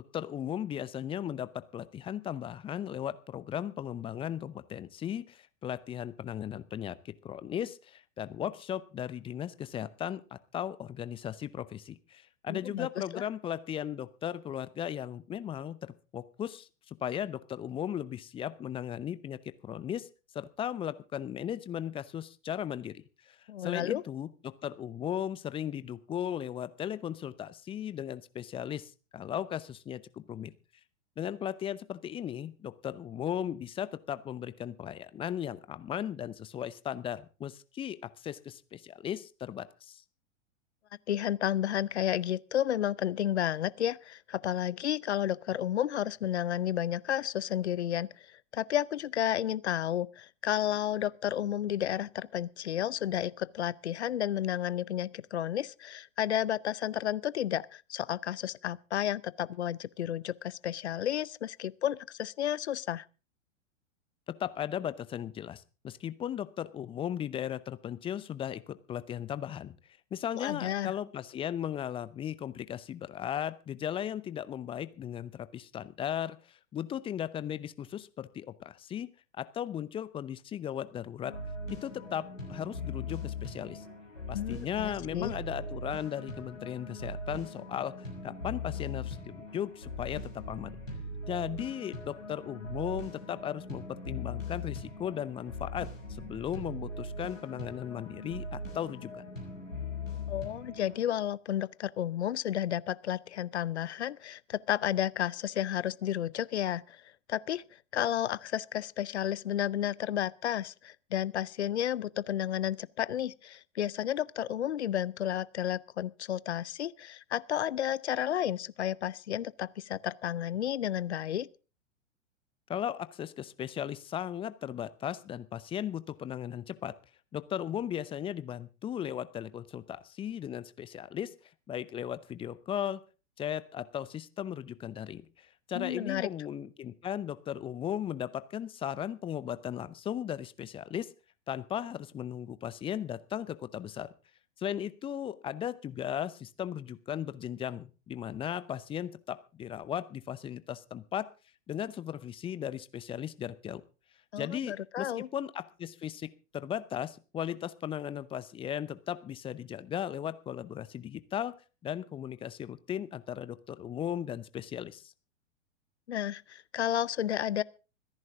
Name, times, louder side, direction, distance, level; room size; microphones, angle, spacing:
voice 1, 0.1-15.8 16.1-19.4 19.6-20.1 20.3-30.5 31.2-40.0 64.3-69.8 70.1-79.1 79.4-81.3 81.7-83.9 84.3-87.9 88.2-90.8 91.3-99.2 122.7-126.9 127.3-131.3 131.7-133.0 133.4-141.1 141.5-144.1 144.6-151.2 151.7-153.8 154.4-161.5 161.8-165.1, left 10 dB, 15° left, 0.7 m, -37 dB
voice 2, 12.5-13.2 23.5-24.0 41.1-63.0 70.3-70.9 84.3-85.3 100.3-107.0 107.3-107.6 107.9-121.5 135.7-136.3 154.3-155.3 166.1-167.6, left 11 dB, 60° left, 0.8 m, -32 dB
sound 1, 81.2-101.1, left 2 dB, 85° left, 6.7 m, -40 dB
25.5 x 10.5 x 3.6 m
figure-of-eight pair, 100°, 38 cm